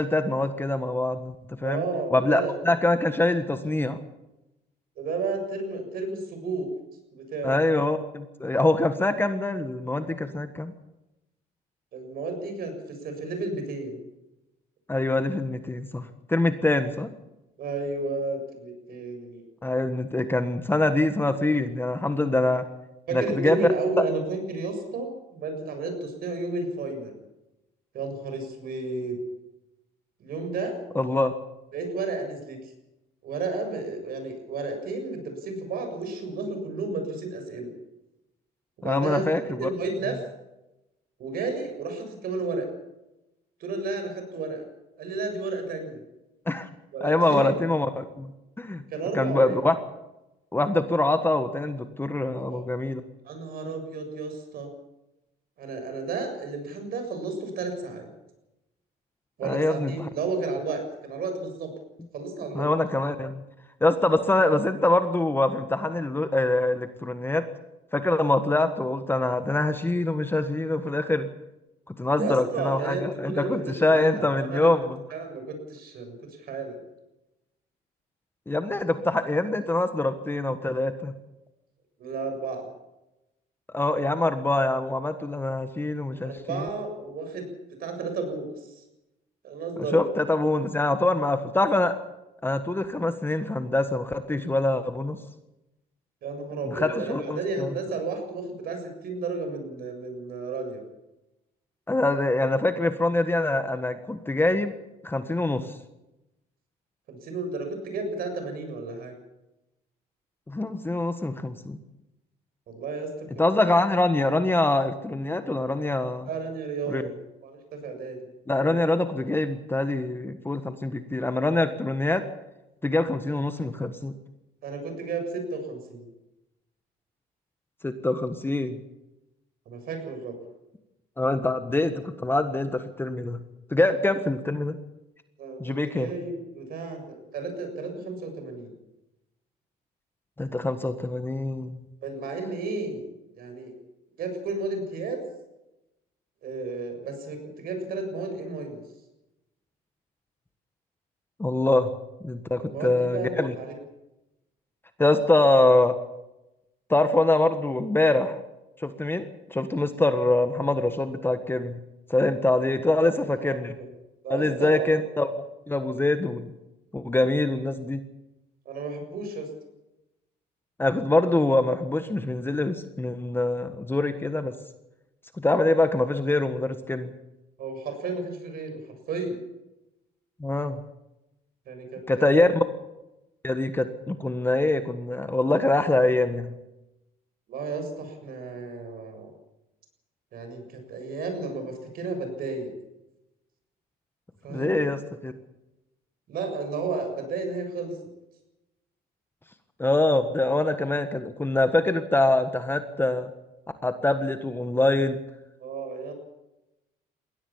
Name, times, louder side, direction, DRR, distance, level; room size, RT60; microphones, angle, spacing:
voice 1, 0.0-1.8 2.1-4.0 7.4-10.7 14.9-16.0 16.3-17.1 19.6-22.6 23.1-23.7 30.9-31.3 38.8-39.7 46.5-46.7 47.0-48.3 48.6-48.8 49.1-49.7 50.5-53.0 59.4-60.1 62.5-63.4 63.8-67.5 67.9-71.3 71.9-75.0 78.5-81.1 83.7-86.7 89.9-91.9 92.4-95.2 96.7-97.7 101.9-104.7 105.0-105.7 110.5-111.8 113.4-116.3 116.9-117.0 118.5-122.2 122.8-124.1 127.8-128.8 131.2-133.4 133.7-134.8 135.6-136.1 140.4-141.8 151.4-151.9 152.2-153.5 155.0-155.9 156.9-158.4 158.8-159.2 159.5-161.8 162.1-163.7 164.3-165.3 165.7-166.5 166.9-168.0 170.8-174.5 175.4-177.1 180.4-180.8 182.1-182.6 183.4-186.5 194.5-195.3 199.8-203.3 203.8-205.2, left 2 dB, 15° left, 9 dB, 1.6 m, -24 dB
voice 2, 1.6-2.5 5.0-6.7 7.1-7.6 11.9-14.0 17.6-19.4 23.1-27.2 27.9-29.2 30.2-30.8 31.7-32.6 33.2-37.7 38.8-39.3 39.6-40.2 41.2-42.7 43.6-44.6 45.0-46.0 46.9-47.5 48.9-49.6 52.3-52.8 53.2-54.7 55.6-58.1 59.4-61.7 62.1-62.7 72.2-74.7 75.1-76.8 82.0-82.7 86.2-87.5 87.8-88.8 89.4-90.0 96.2-100.8 107.1-109.1 112.7-113.4 116.3-117.1 117.4-118.2 124.6-126.0 129.7-130.4 135.4-135.6 135.9-137.0 137.3-138.7 142.0-143.1 143.3-143.7 144.2-145.2 146.4-148.8 152.6-153.7 163.0-163.9 164.2-165.0 168.7-169.5 177.6-178.7 179.1-179.4 181.7-182.5 187.5-189.3 190.3-192.7 194.4-194.8 196.3-197.9 205.6-206.1, right 3 dB, 65° right, 6 dB, 7.3 m, -32 dB
21.0 x 17.0 x 7.4 m, 0.93 s
cardioid pair, 110°, 17 cm